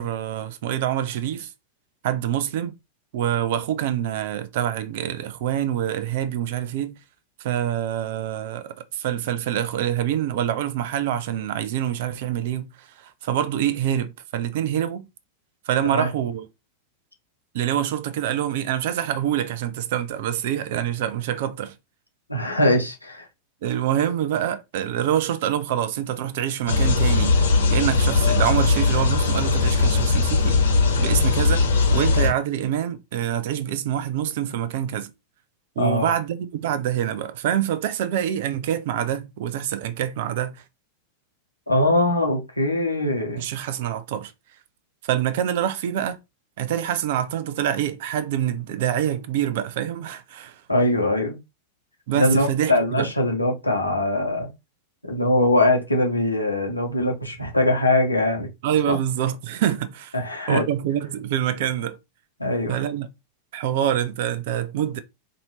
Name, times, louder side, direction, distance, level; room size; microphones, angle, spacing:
voice 1, 0.0-1.5 2.0-2.7 3.1-7.0 7.4-15.1 15.7-16.5 17.5-21.8 23.6-27.4 27.7-31.6 31.9-35.1 35.8-40.6 43.4-44.3 45.0-46.2 46.6-50.6 52.1-53.1 58.6-60.2 60.5-62.0 62.7-63.1 63.5-65.0, right 10 dB, 55° right, 0.6 m, -26 dB
voice 2, 22.3-23.3 35.8-36.1 41.7-43.4 50.7-51.4 52.1-54.5 55.0-58.5 58.9-59.0 60.1-60.6 62.4-62.8, left 1 dB, 85° left, 1.3 m, -22 dB
sound 1, 26.7-32.3, left 4 dB, 70° left, 1.3 m, -19 dB
5.2 x 2.9 x 2.9 m
figure-of-eight pair, 90°, 0 cm